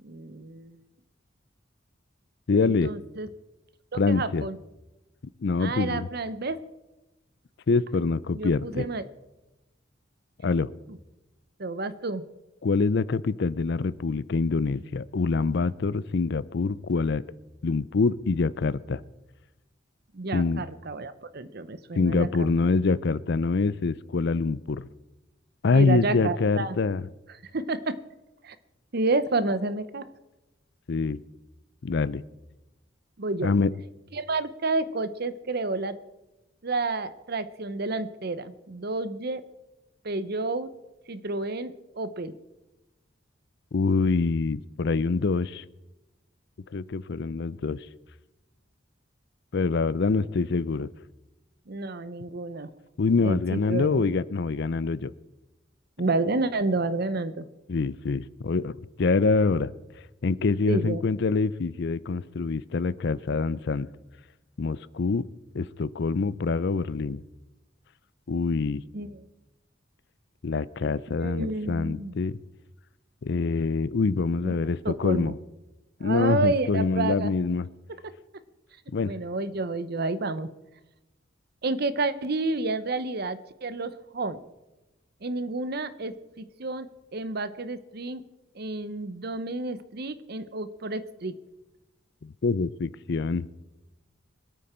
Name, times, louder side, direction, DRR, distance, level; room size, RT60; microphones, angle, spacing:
voice 1, 0.0-0.8 2.5-3.3 4.1-4.6 5.6-6.6 8.3-9.0 10.9-11.0 11.6-12.2 20.1-22.5 25.7-26.8 27.5-28.0 28.4-28.6 28.9-30.0 33.2-33.5 34.1-36.0 36.6-39.4 40.0-40.7 41.1-42.3 50.0-50.3 51.7-52.7 53.2-54.0 56.0-57.5 60.7-61.0 68.9-69.2 71.2-72.2 74.4-74.6 74.8-75.4 76.0-77.3 79.0-80.5 81.6-84.4 85.2-88.2 88.5-91.3, right 3 dB, 55° right, 13 dB, 0.8 m, -30 dB
voice 2, 2.5-2.9 3.9-4.5 5.4-6.1 7.7-8.9 10.4-10.7 12.6-17.2 17.6-19.0 20.3-20.6 21.9-24.9 25.6-27.0 30.9-31.2 31.8-32.2 33.4-33.7 43.7-45.6 46.7-47.9 49.5-50.9 53.0-55.1 57.7-59.7 60.2-63.9 64.6-65.3 65.5-67.2 68.3-68.8 70.4-72.4 73.2-75.4 76.0-77.7 78.9-79.1 92.2-93.5, left 4 dB, 60° left, 19 dB, 0.5 m, -25 dB
24.5 x 8.9 x 4.4 m, 1.0 s
head